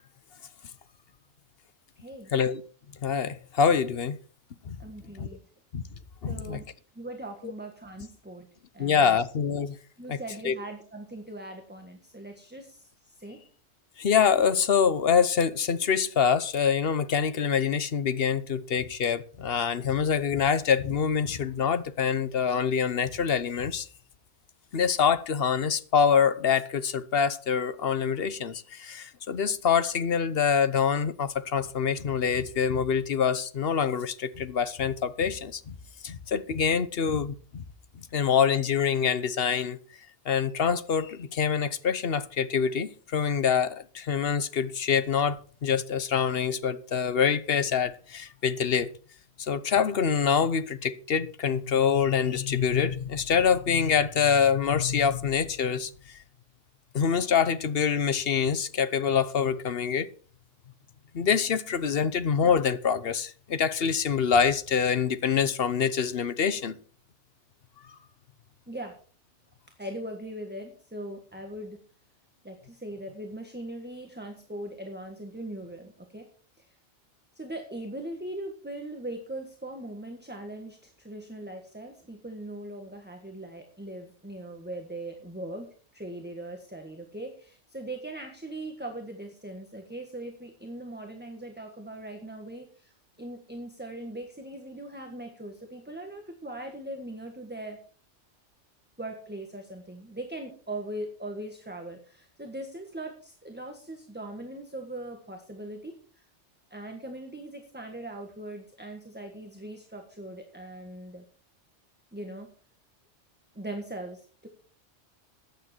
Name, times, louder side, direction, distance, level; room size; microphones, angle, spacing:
voice 1, 2.0-2.3 4.8-5.4 6.3-6.6 6.9-8.5 8.7-9.2 10.0-13.4 68.7-68.9 69.8-71.8 72.4-76.2 76.6-76.7 77.3-97.8 99.0-106.3 106.7-111.2 112.1-112.5 113.5-114.5, right 1 dB, 10° right, 1.6 m, -40 dB
voice 2, 3.0-4.2 4.6-4.8 5.2-5.3 5.7-5.8 6.2-6.6 8.8-9.8 10.1-10.2 10.4-10.5 14.0-23.9 24.7-35.8 36.0-37.6 38.1-39.8 40.2-48.9 49.4-56.2 56.9-60.1 61.1-66.8, left 7 dB, 60° left, 1.1 m, -25 dB
15.0 x 9.8 x 4.5 m
omnidirectional pair, 1.2 m